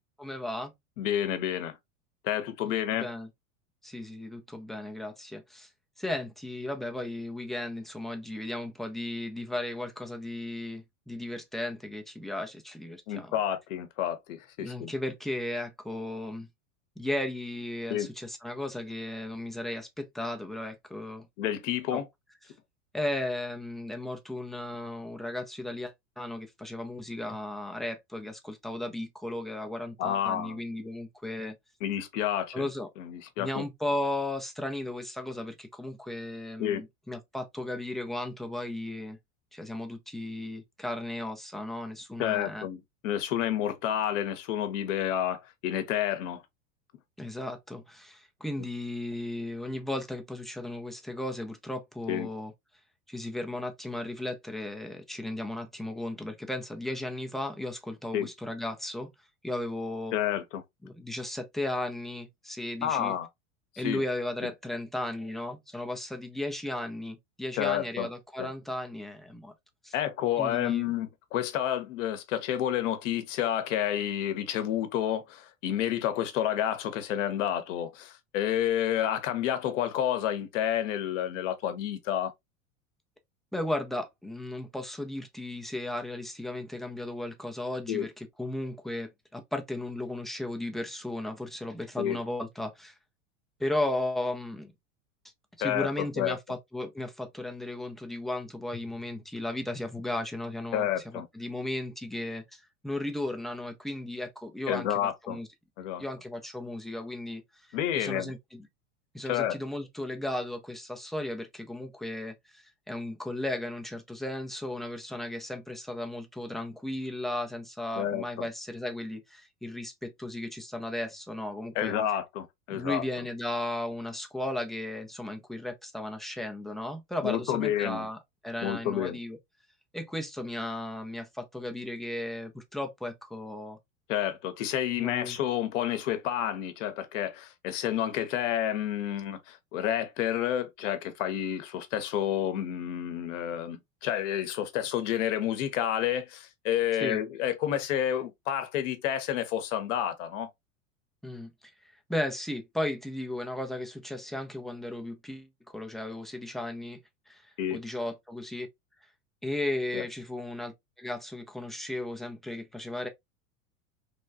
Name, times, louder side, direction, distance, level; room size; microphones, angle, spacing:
voice 1, 0.2-0.7 2.7-3.3 3.8-5.7 6.0-13.3 14.6-16.5 17.0-21.3 21.9-22.0 22.9-31.5 32.5-32.9 33.4-39.2 39.5-42.7 47.2-52.5 53.1-59.1 59.4-60.1 60.8-63.1 63.8-69.5 69.8-69.9 70.4-70.9 83.5-92.9 93.6-94.7 95.6-105.5 106.0-107.4 107.7-108.7 109.1-121.9 122.7-128.2 128.4-129.4 129.9-133.8 135.0-135.4 147.0-147.2 151.2-157.0 157.3-158.7 159.4-163.1, left 1 dB, ahead, 0.5 m, -35 dB
voice 2, 1.0-1.8 2.2-3.1 13.1-14.9 17.9-18.1 21.4-22.1 30.0-30.6 31.8-32.7 33.0-33.6 36.6-36.8 42.2-46.4 52.1-52.3 58.1-58.3 60.1-60.6 62.8-63.3 63.8-64.0 64.4-64.5 67.6-68.1 68.4-68.5 69.9-82.3 87.9-88.1 92.0-92.2 95.6-96.3 100.7-101.3 104.7-105.4 105.8-106.0 107.7-108.3 109.3-109.5 118.0-118.5 121.8-123.0 127.2-128.1 128.6-129.2 134.1-150.5 157.6-157.8 159.9-160.0, left 11 dB, 65° left, 0.9 m, -30 dB
3.3 x 2.3 x 2.6 m
hypercardioid pair, 95°, 41 cm